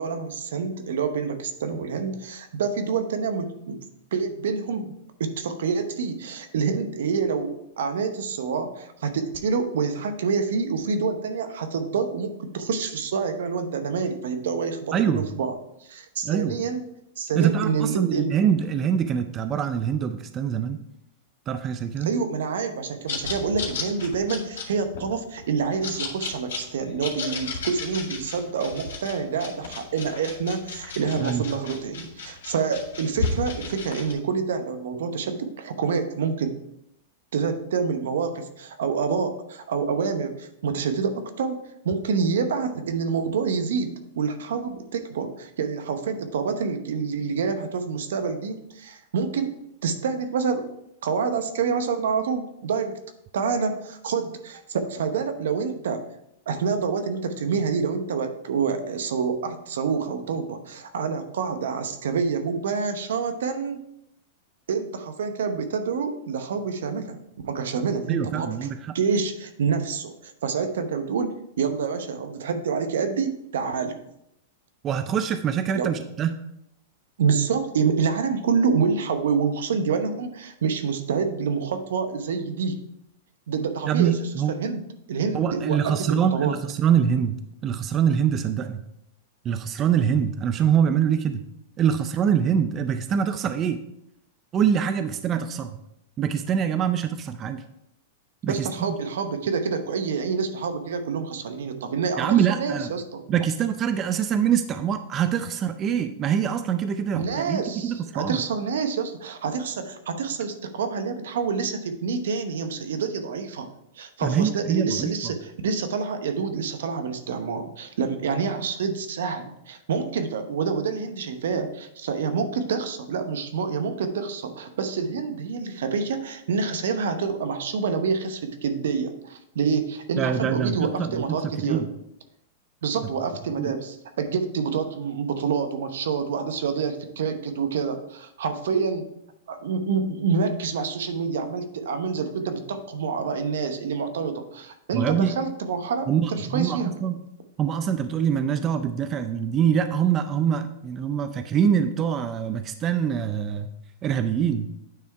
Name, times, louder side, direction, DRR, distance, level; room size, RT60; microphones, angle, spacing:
voice 1, 0.0-3.8 4.1-4.9 5.2-15.5 15.9-16.8 17.2-18.3 22.0-36.5 37.3-41.6 41.8-50.7 51.0-53.0 53.3-56.0 56.5-63.8 64.7-67.2 67.4-68.7 68.9-74.0 75.7-75.9 77.2-82.8 83.5-84.1 84.6-84.8 85.1-86.6 98.5-103.2 107.1-113.7 114.0-131.8 132.8-139.1 139.5-146.9, right 5 dB, 80° right, 8 dB, 0.9 m, -27 dB
voice 2, 14.9-15.3 16.2-16.6 17.4-20.8 21.5-22.1 31.2-31.4 68.1-68.9 74.8-76.4 83.9-84.6 85.3-87.3 87.6-88.8 89.4-91.4 91.8-93.8 94.5-95.8 96.2-97.6 98.4-98.9 102.2-102.9 103.3-108.4 114.2-115.3 130.2-131.4 131.7-131.9 133.6-133.7 144.9-145.3 146.1-147.2 147.6-153.7 154.0-154.7, right 8 dB, 30° right, 9 dB, 0.4 m, -24 dB
sound 1, 23.1-34.1, left 4 dB, 80° left, 2.1 m, -34 dB
9.2 x 3.5 x 4.5 m, 0.79 s
hypercardioid pair, 125°, 0 cm